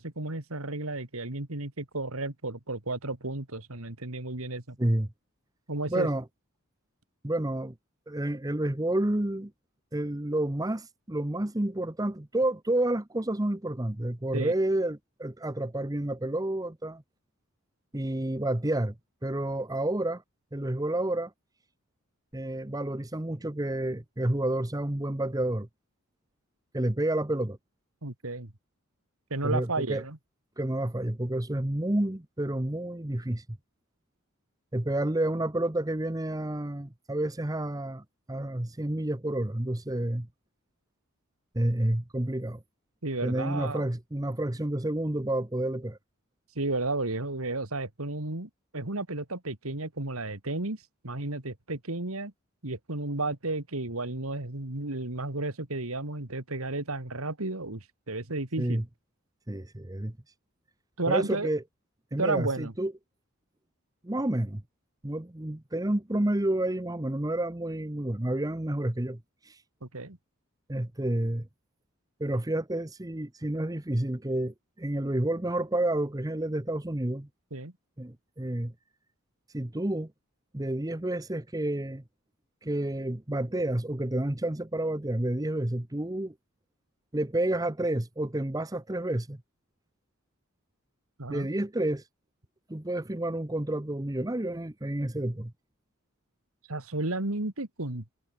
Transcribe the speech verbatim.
sé cómo es esa regla de que alguien tiene que correr por, por cuatro puntos, o no entendí muy bien eso. Sí. ¿Cómo es eso? Bueno, bueno, en el béisbol, el- lo más, lo más importante, to- todas las cosas son importantes, el Sí, correr, el atrapar bien la pelota y batear. Pero ahora, el béisbol ahora, eh, valoriza mucho que el jugador sea un buen bateador, que le pegue a la pelota, ok. Que no la porque, falle, porque ¿no? que no la falle, porque eso es muy, pero muy difícil. El pegarle a una pelota que viene a, a veces a, a cien millas por hora, entonces eh, es complicado. Sí, Tener una, ¿verdad? frac- una fracción de segundo para poderle pegar. Sí, ¿verdad? Porque, es- eh, o sea, es con un, es una pelota pequeña como la de tenis, imagínate, es pequeña y es con un bate que igual no es el más grueso que digamos, entonces pegarle tan rápido, uy, debe ser difícil. Sí, sí, sí, es difícil. Tú Por eras, tú, eso que, eh, tú eras mira, si bueno, tú, más o menos, no, tenía un promedio ahí más o menos, no era muy, muy bueno, habían mejores que yo. ok, Este, pero fíjate si, si no es difícil que en el béisbol mejor pagado, que es el de Estados Unidos, sí, eh, eh, si tú de diez veces que, que bateas o que te dan chance para batear, de diez veces, tú le pegas a tres o te envasas tres veces, de ajá, diez tres tú puedes firmar un contrato millonario en, en ese deporte. o sea, solamente con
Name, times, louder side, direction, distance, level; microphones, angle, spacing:
voice 1, 0.0-4.8 5.7-6.1 14.3-14.5 28.0-28.5 29.3-30.2 43.0-43.8 46.5-52.3 52.6-58.8 61.0-61.5 62.2-62.7 69.8-70.2 77.5-77.7 91.2-91.5 96.7-98.0, right 2 dB, 80° right, 2.8 m, -33 dB
voice 2, 4.8-5.1 5.9-6.2 7.2-7.7 8.1-9.5 9.9-17.0 17.9-18.9 19.2-20.2 20.5-21.3 22.3-25.7 26.7-27.6 29.4-30.0 30.6-33.4 34.7-40.3 41.5-42.6 43.2-46.0 58.6-58.8 59.5-60.1 61.1-61.6 62.1-62.9 64.0-64.6 65.0-69.2 69.4-69.6 70.7-71.5 72.2-77.3 78.0-78.7 79.5-80.1 80.5-82.0 82.6-86.3 87.1-89.4 91.3-92.0 92.7-95.5, right 1 dB, 15° right, 1.0 m, -30 dB
head